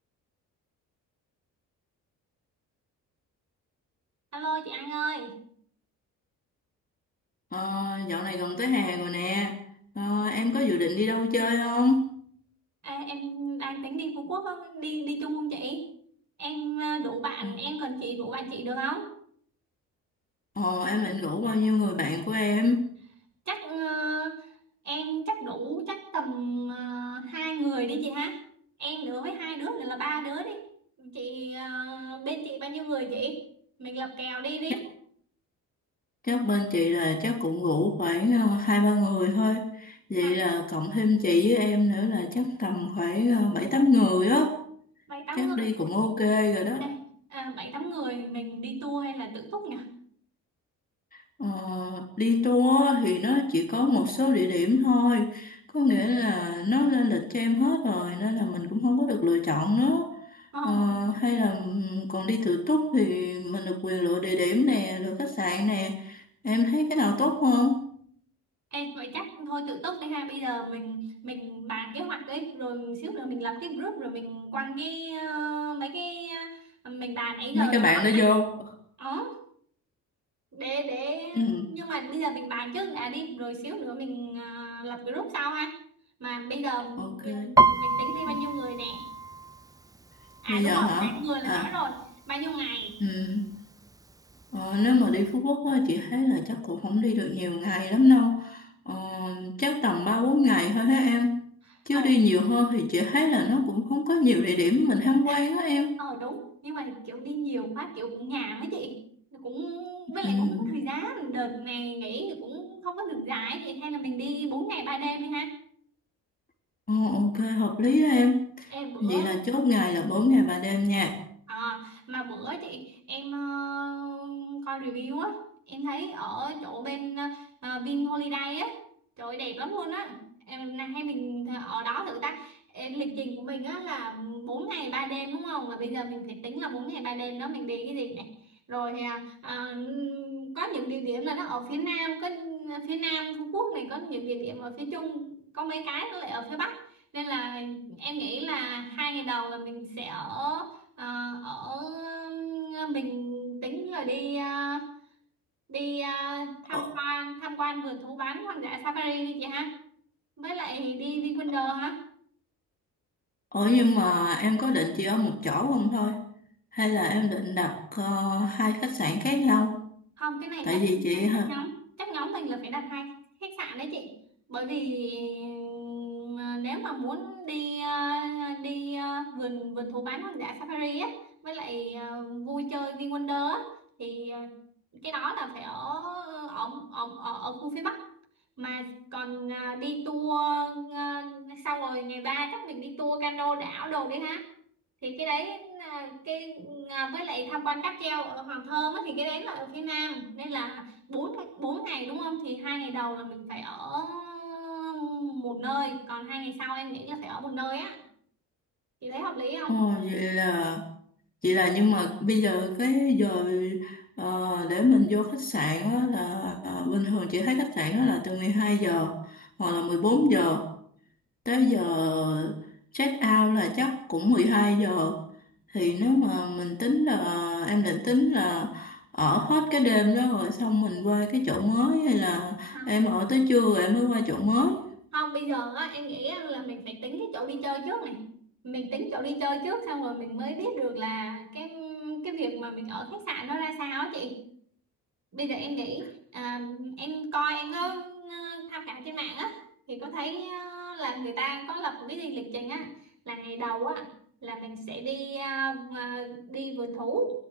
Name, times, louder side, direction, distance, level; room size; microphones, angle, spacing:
voice 1, 4.3-5.3 12.8-15.8 16.4-19.1 23.5-24.5 24.8-28.4 28.8-30.6 31.0-33.4 33.8-34.8 40.2-40.4 45.1-45.9 46.8-47.0 47.3-49.9 60.5-61.0 68.7-76.5 76.8-78.2 79.0-79.4 80.5-85.7 86.2-89.1 90.4-91.9 92.3-92.9 101.9-102.2 104.6-104.7 105.3-105.4 106.0-109.0 109.3-115.5 118.7-119.6 121.5-125.4 125.7-128.7 129.2-130.2 130.5-138.3 138.7-146.8 147.1-150.7 151.0-154.9 155.7-159.7 160.4-162.0 170.2-170.8 171.1-173.1 173.4-174.1 174.5-181.1 181.4-183.7 184.0-184.5 185.0-188.0 188.6-194.4 195.0-208.0 209.0-209.7 232.7-233.0 235.1-238.2 238.6-244.3 245.3-246.0 246.3-252.9 253.3-254.1 254.4-257.3, right 3 dB, 35° right, 7.4 m, -33 dB
voice 2, 7.5-9.6 10.0-12.1 17.4-17.5 20.6-22.9 36.2-44.6 45.4-46.9 51.1-67.9 77.5-78.7 81.3-81.7 87.0-87.6 88.3-88.4 90.5-91.1 91.4-91.7 93.0-93.5 94.5-101.4 101.9-106.0 110.2-110.8 116.9-118.7 119.0-121.2 156.7-156.9 163.5-166.2 166.7-169.8 170.6-171.5 209.7-210.9 211.4-220.7 221.5-222.5 222.9-225.2 225.7-234.8, left 2 dB, 15° left, 3.6 m, -25 dB
Piano, 87.6-91.2 91.6-92.0 92.3-93.0 93.5-93.6 93.9-94.9 95.3-95.4, right 3 dB, 5° right, 0.8 m, -27 dB
23.0 x 14.5 x 8.0 m
figure-of-eight pair, 50°, 50 cm